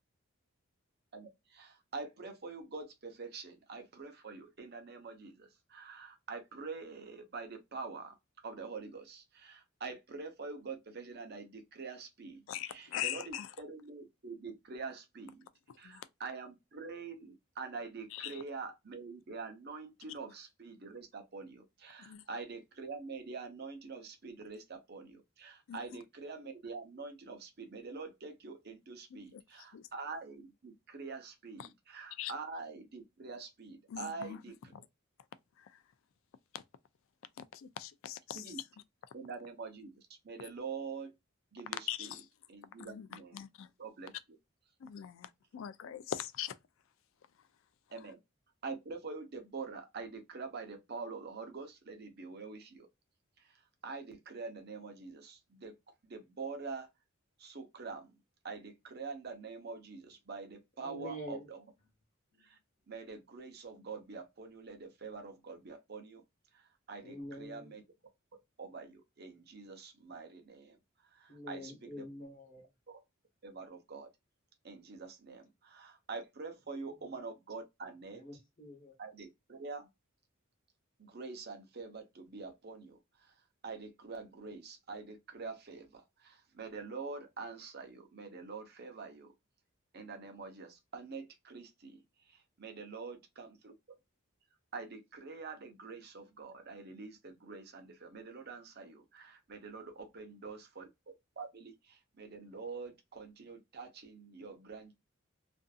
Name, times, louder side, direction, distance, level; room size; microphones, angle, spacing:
voice 1, 1.1-8.1 8.4-15.5 15.8-34.5 38.3-38.6 39.1-41.1 41.5-42.1 42.5-43.4 43.8-44.1 47.9-48.2 48.6-52.9 53.4-55.8 56.0-56.9 57.4-58.2 58.4-61.6 62.4-62.6 62.9-66.2 66.5-67.8 68.6-70.8 71.0-72.0 73.4-74.1 74.6-78.2 79.0-79.9 81.0-83.4 83.6-89.3 89.9-93.7 94.7-100.8 101.4-104.9, right 4 dB, 50° right, 0.7 m, -45 dB
voice 2, 12.5-13.5 15.7-16.0 18.1-18.4 22.0-22.3 25.7-26.0 29.1-29.4 29.7-29.9 31.6-31.7 32.2-32.3 33.9-34.4 34.7-34.9 35.6-35.8 36.5-36.6 37.4-38.6 41.9-42.3 42.8-43.7 44.8-46.6, left 10 dB, 65° left, 0.3 m, -42 dB
voice 3, 60.8-61.5 67.0-67.7 71.3-72.7 78.1-78.9, left 1 dB, 40° left, 0.8 m, -46 dB
2.5 x 2.5 x 2.3 m
head